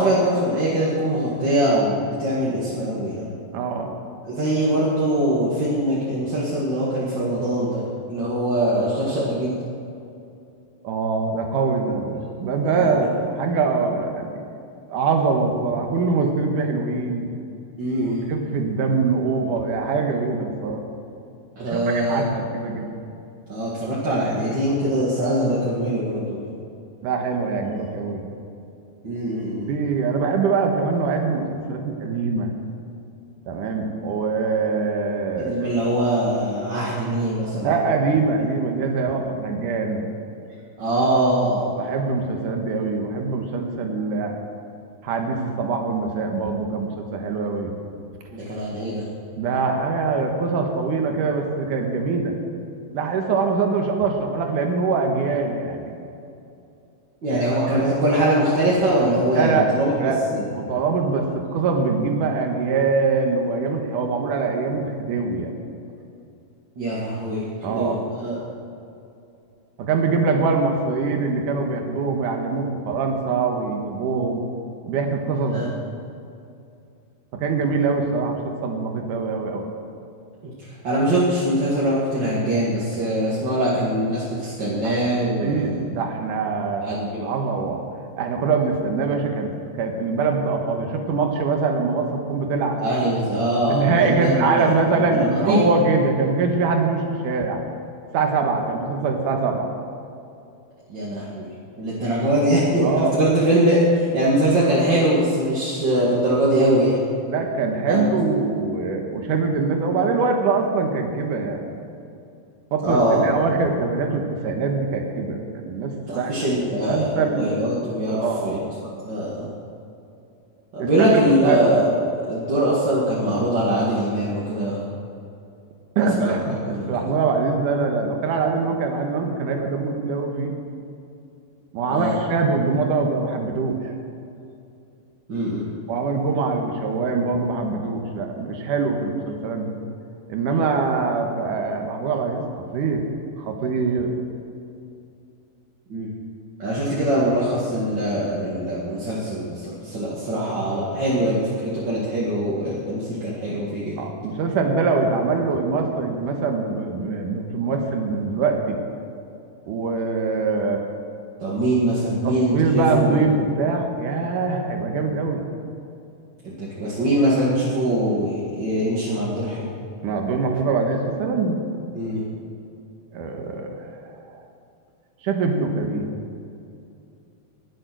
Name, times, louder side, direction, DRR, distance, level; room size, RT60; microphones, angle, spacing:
voice 1, 0.0-3.3 4.3-7.8 8.1-9.6 12.6-13.0 17.8-18.3 21.6-22.2 23.5-26.5 29.0-29.7 35.4-37.9 40.8-41.7 48.3-49.0 57.2-60.6 66.8-68.4 75.5-75.7 80.4-80.5 80.8-85.8 86.8-87.4 92.8-95.7 100.9-101.5 101.8-107.0 107.9-108.0 112.8-113.4 116.1-118.6 119.0-119.5 120.7-121.9 122.3-124.8 126.0-126.3 126.6-126.9 131.9-132.2 135.3-135.6 145.9-146.1 146.6-154.1 161.4-163.3 166.4-169.7 171.9-172.2, right 1 dB, 35° right, -7 dB, 2.4 m, -22 dB
voice 2, 3.5-4.0 10.8-14.4 14.9-17.3 18.1-20.8 21.6-22.9 27.0-28.3 29.7-32.5 33.5-35.5 37.6-40.0 41.5-44.3 45.0-47.7 49.4-52.3 52.9-56.0 57.3-57.9 59.4-59.7 60.0-60.2 60.5-65.5 67.6-68.0 69.8-74.4 74.9-75.7 77.3-79.7 84.8-85.1 85.4-87.8 88.2-89.5 89.8-92.8 93.7-97.6 98.1-99.7 102.8-103.1 107.3-111.8 112.7-116.3 116.9-117.5 118.1-118.7 120.8-121.2 121.4-121.6 126.0-130.5 131.7-133.8 135.9-139.8 140.3-143.0 143.4-144.1 154.0-158.8 159.7-160.8 162.2-165.4 170.0-171.6 173.1-174.4 175.2-176.1, right 4 dB, 70° right, 3 dB, 2.9 m, -23 dB
21.5 x 7.7 x 6.2 m, 2.6 s
omnidirectional pair, 3.9 m